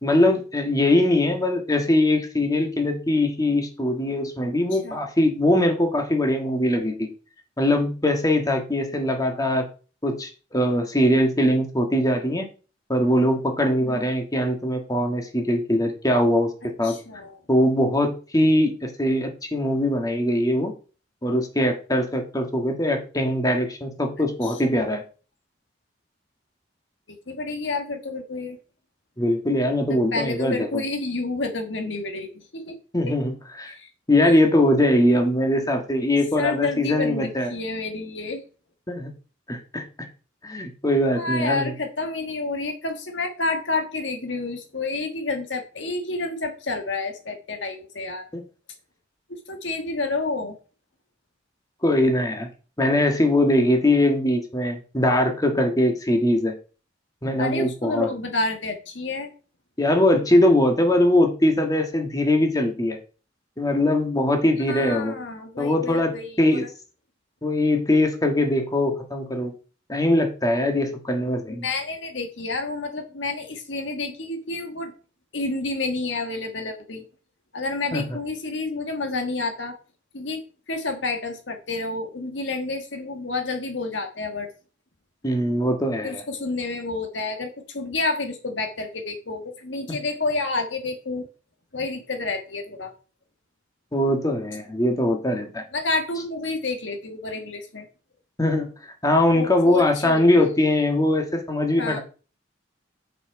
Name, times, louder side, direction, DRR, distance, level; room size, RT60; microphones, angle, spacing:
voice 1, 0.0-7.1 7.6-9.7 10.0-12.5 12.9-16.5 16.8-17.0 17.5-20.7 21.2-25.0 29.2-30.8 32.9-33.3 33.6-33.7 34.1-37.5 38.9-39.1 39.5-39.8 40.4-41.7 51.8-52.5 52.8-56.5 57.2-58.1 59.8-63.0 63.6-65.2 65.6-66.1 66.4-66.7 67.4-69.5 69.9-71.6 77.9-78.0 85.2-86.2 93.9-95.6 98.4-98.7 99.0-102.0, left 1 dB, 20° left, 4 dB, 1.6 m, -21 dB
voice 2, 4.7-5.1 13.8-14.1 16.8-17.4 24.4-24.8 27.1-28.6 30.1-32.8 33.0-33.2 33.7-33.9 34.2-34.4 35.1-35.2 36.4-38.4 41.1-48.2 49.3-50.6 57.4-59.3 64.7-66.7 71.5-74.9 75.3-77.0 77.5-79.7 80.1-80.4 80.7-84.5 86.0-91.3 91.7-92.9 95.7-97.8 99.3-100.4 101.8-102.0, left 3 dB, 75° left, 5 dB, 1.6 m, -29 dB
7.8 x 5.9 x 4.8 m, 0.36 s
head